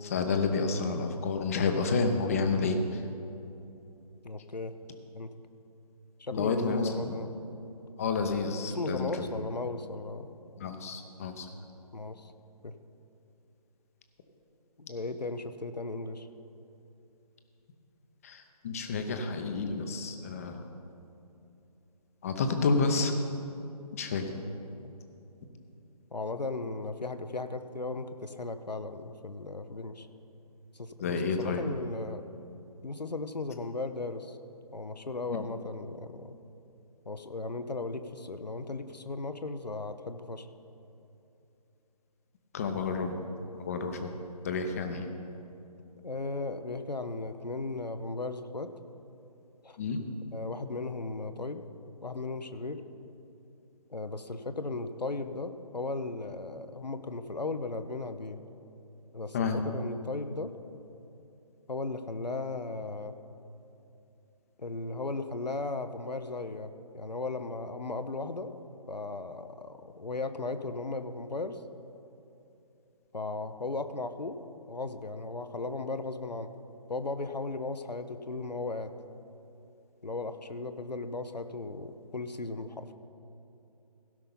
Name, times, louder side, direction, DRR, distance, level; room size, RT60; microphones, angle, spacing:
voice 1, 0.0-3.0 6.3-7.2 8.0-9.3 10.6-11.5 18.2-20.7 22.2-23.1 23.9-24.5 31.0-31.6 35.3-35.5 42.5-43.2 43.6-44.1 44.4-45.1 49.8-50.0 59.3-59.6, left 4 dB, 20° left, 6 dB, 0.7 m, -30 dB
voice 2, 4.2-4.7 5.1-5.3 6.2-7.3 8.6-10.3 11.9-12.3 12.6-12.7 14.8-16.3 26.1-30.1 30.7-32.3 32.8-34.4 34.7-36.4 37.0-40.5 46.0-48.7 49.6-49.8 50.3-51.6 52.0-52.8 53.9-58.4 59.1-60.5 61.7-63.2 64.6-68.5 68.9-71.6 73.1-74.4 74.7-76.5 76.9-78.9 80.0-82.9, left 3 dB, 90° left, 9 dB, 0.8 m, -36 dB
16.5 x 5.6 x 5.5 m, 2.8 s
figure-of-eight pair, 150°, 21 cm